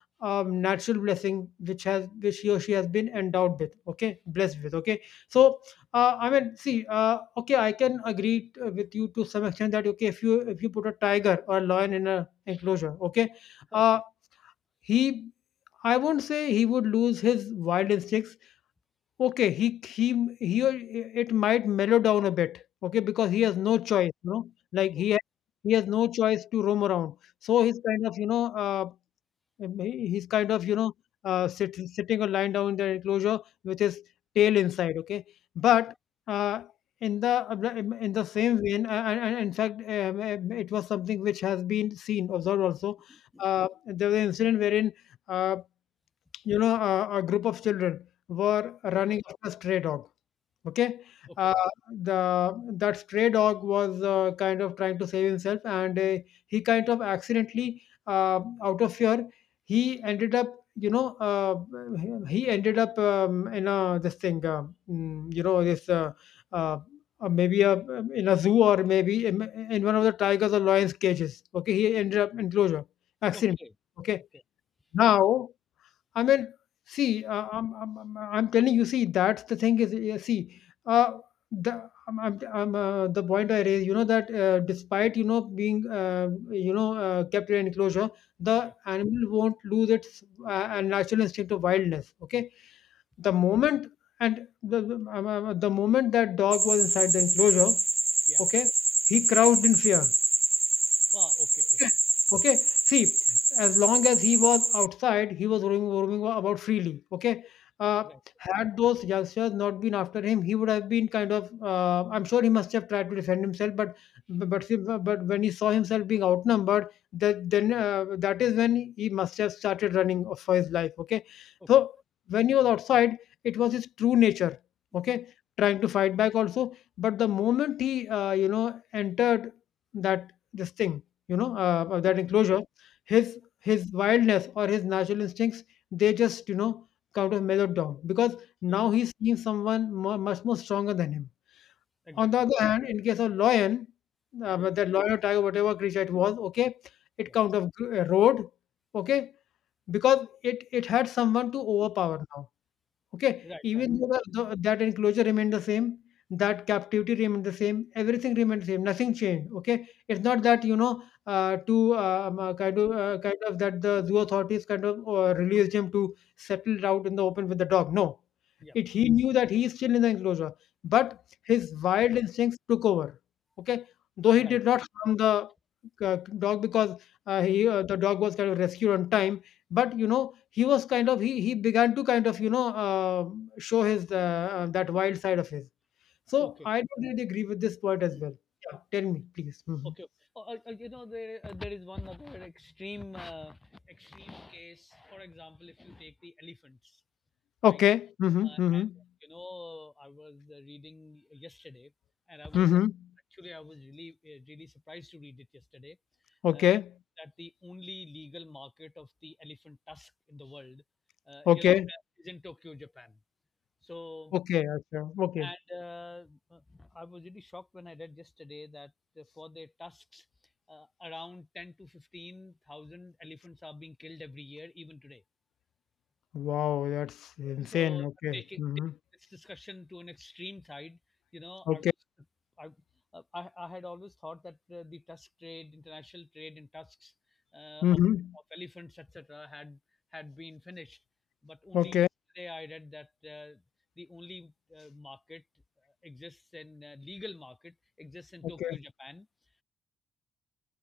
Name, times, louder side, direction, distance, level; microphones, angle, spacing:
voice 1, 0.2-5.6 5.9-14.0 14.9-15.3 15.8-18.3 19.2-25.2 25.6-27.1 27.4-28.9 29.6-30.9 31.2-34.0 34.3-35.2 35.6-35.9 36.3-36.7 37.0-43.0 43.4-44.9 45.3-45.6 46.4-50.1 50.6-51.0 51.4-56.2 56.5-57.8 58.1-59.3 59.7-66.1 66.5-66.8 67.2-72.8 73.2-73.6 74.1-74.3 74.9-75.5 76.1-76.5 76.9-80.6 80.9-81.2 81.5-90.1 90.4-92.0 92.3-92.5 93.2-93.9 94.2-97.8 98.4-98.7 99.1-100.1 101.8-101.9 102.3-103.2 103.5-107.5 107.8-108.1 108.4-114.0 114.3-121.9 122.3-124.6 124.9-125.3 125.6-129.5 129.9-131.0 131.3-132.7 133.1-133.4 133.6-135.6 135.9-136.8 137.1-141.3 142.2-143.9 144.3-146.8 147.2-148.5 148.9-149.3 149.9-152.5 153.1-156.0 156.3-166.1 166.4-168.1 168.7-170.5 170.8-171.2 171.5-173.1 173.6-173.8 174.2-175.5 176.0-177.0 177.3-179.4 179.7-185.7 186.3-188.3 188.6-189.9 197.6-199.0 202.5-202.9 206.4-206.9 211.5-211.9 214.3-215.5 226.3-228.9 231.7-231.9 237.8-238.3 241.7-242.1 248.6-248.8, left 12 dB, 75° left, 0.9 m, -26 dB
voice 2, 43.1-43.4 48.9-49.2 51.3-51.6 73.3-73.7 88.6-88.7 98.3-98.4 101.1-101.8 108.0-108.2 121.6-121.7 124.9-125.1 132.2-132.3 138.7-138.8 142.0-142.3 144.5-144.7 147.2-147.3 153.4-153.9 162.9-163.0 168.6-168.8 174.4-174.6 186.4-186.7 188.1-188.2 189.8-190.1 190.3-197.0 197.6-197.8 198.4-198.8 199.2-201.9 202.3-202.8 203.3-206.0 206.3-206.8 207.2-210.8 211.3-213.2 213.8-214.4 215.4-220.3 220.7-225.2 227.4-228.1 228.3-228.6 229.2-231.0 231.3-231.8 232.6-232.8 233.1-237.1 237.5-238.0 238.5-239.8 240.1-241.0 241.4-242.0 242.3-243.6 244.0-245.4 246.0-249.3, left 2 dB, 20° left, 5.7 m, -46 dB
sound 1, 96.5-104.9, right 2 dB, 20° right, 0.4 m, -25 dB
supercardioid pair, 65°, 0 cm